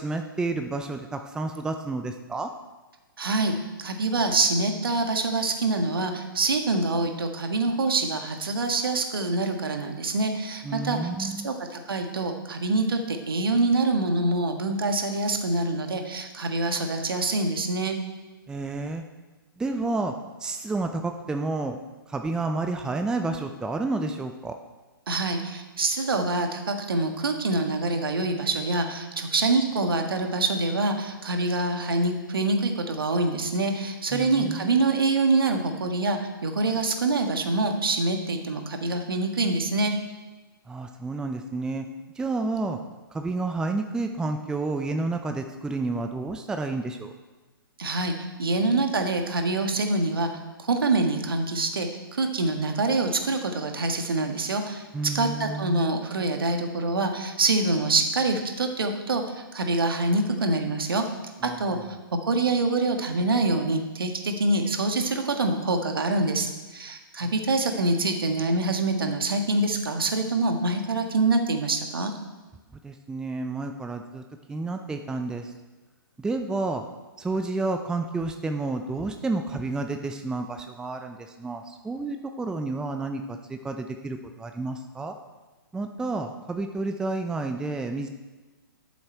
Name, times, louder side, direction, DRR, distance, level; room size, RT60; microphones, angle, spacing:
voice 1, 0.0-2.5 10.6-11.5 18.5-19.0 19.6-20.1 20.4-21.8 22.1-24.5 34.1-34.8 40.7-41.9 42.2-42.8 43.1-47.1 54.9-56.0 61.7-61.8 67.2-67.3 72.8-75.5 76.2-76.8 77.2-85.1 85.7-88.1, right 3 dB, 5° right, 5 dB, 0.6 m, -30 dB
voice 2, 3.2-18.0 25.1-39.9 47.8-50.3 50.6-54.8 55.1-59.2 59.5-61.0 61.4-61.8 62.2-72.1, right 2 dB, 75° right, 4 dB, 1.6 m, -25 dB
12.0 x 7.2 x 4.4 m, 1.2 s
figure-of-eight pair, 125°, 12 cm